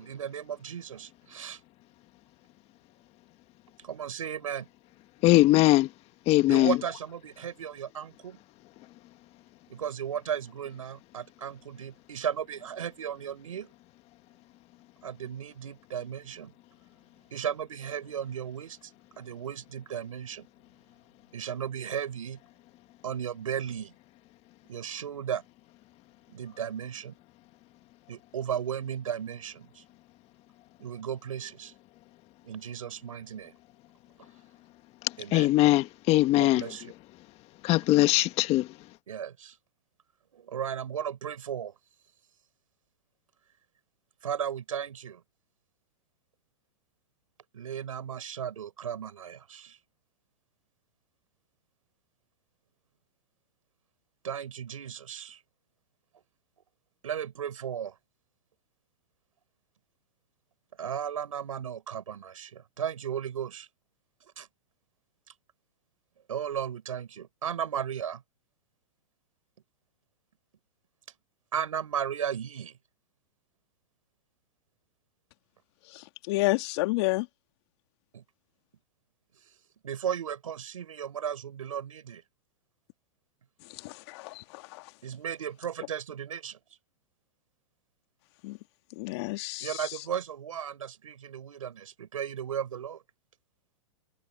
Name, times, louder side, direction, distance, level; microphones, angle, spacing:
voice 1, 0.0-1.6 3.8-4.7 6.5-8.4 9.7-13.7 15.0-16.5 17.3-20.5 21.3-22.4 23.0-23.9 24.7-25.4 26.3-27.1 28.1-29.8 30.8-31.7 32.4-33.5 34.2-34.3 35.2-35.5 36.4-36.9 39.1-39.6 40.3-41.7 44.2-45.2 47.5-49.8 54.2-55.4 57.0-57.9 60.8-63.7 64.4-64.5 66.3-68.2 71.5-72.8 78.1-78.2 79.8-82.2 85.0-86.6 89.6-93.0, right 8 dB, 85° right, 6.2 m, -35 dB
voice 2, 5.2-5.9 6.3-6.8 35.3-36.7 37.6-38.7, left 17 dB, 35° left, 1.5 m, -21 dB
voice 3, 75.9-77.3 83.7-84.9 88.4-88.6 88.9-89.8, left 22 dB, 55° left, 2.5 m, -30 dB
hypercardioid pair, 120°, 17 cm